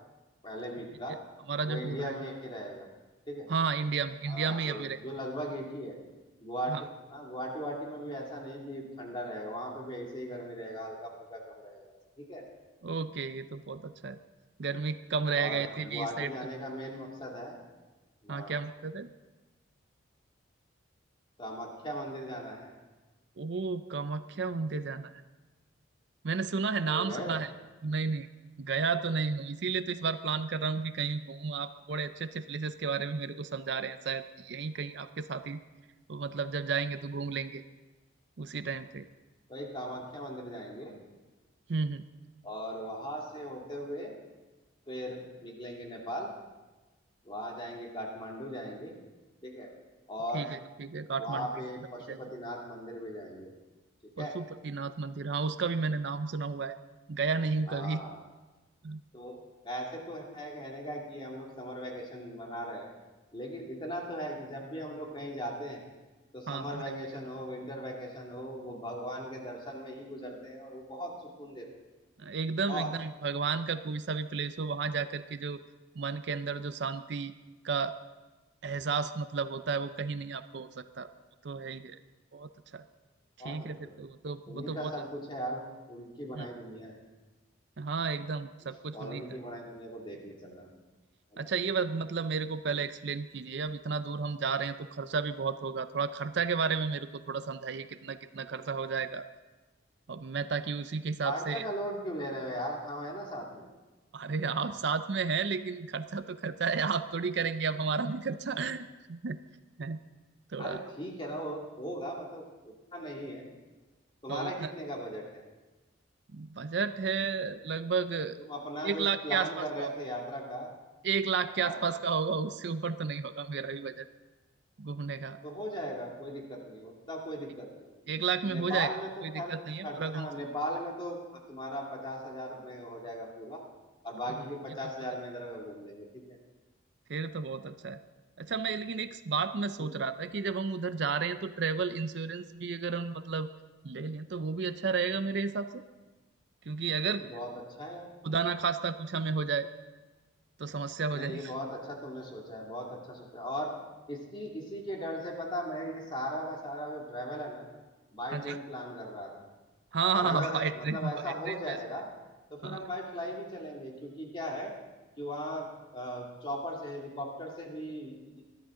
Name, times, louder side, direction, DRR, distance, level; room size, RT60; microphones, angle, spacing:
voice 1, 0.4-1.2 1.7-2.9 3.3-3.5 4.3-6.0 6.4-6.8 7.1-12.4 15.4-17.5 18.2-18.6 21.4-22.7 26.9-27.4 39.5-40.9 42.4-44.2 44.9-46.3 47.2-48.9 49.4-49.7 50.1-50.5 51.2-53.5 54.2-54.3 57.7-58.2 59.1-59.4 59.6-62.9 63.3-65.8 66.3-71.7 72.7-72.9 83.4-83.9 84.5-85.6 85.9-87.0 88.9-90.7 91.3-91.5 101.2-103.7 110.6-112.4 112.9-113.5 114.2-115.4 118.5-120.7 121.5-121.8 125.4-127.9 128.4-129.5 129.8-133.6 134.0-136.4 139.8-139.9 147.0-147.5 147.8-148.1 151.1-153.7 154.1-157.7 158.1-159.3 160.1-162.1 162.5-164.7 165.2-165.7 165.9-168.4, equal, 25° left, -1 dB, 2.4 m, -38 dB
voice 2, 1.5-2.1 3.5-5.0 6.7-6.8 12.8-14.2 14.6-16.3 18.3-19.1 23.4-25.2 26.2-27.5 27.8-28.3 28.6-35.6 36.1-37.6 38.4-39.1 41.7-42.0 50.3-51.5 52.1-52.2 54.2-56.8 57.1-58.0 58.8-59.0 66.5-66.8 72.2-75.6 76.0-77.3 77.6-77.9 78.6-81.1 81.4-82.0 82.3-82.8 83.4-84.9 86.3-86.5 87.8-89.2 91.4-99.2 100.1-101.7 104.1-109.4 109.8-110.0 110.5-110.8 114.3-114.7 116.3-118.4 118.8-119.9 121.0-124.1 124.8-125.4 128.1-128.9 129.2-130.3 137.1-138.0 138.4-143.5 143.8-145.8 146.7-147.2 148.2-149.7 150.6-151.5 158.3-158.6 159.9-161.1 161.5-161.8 162.6-162.8, right 5 dB, 60° right, 11 dB, 0.5 m, -32 dB
21.0 x 13.0 x 3.8 m, 1.2 s
head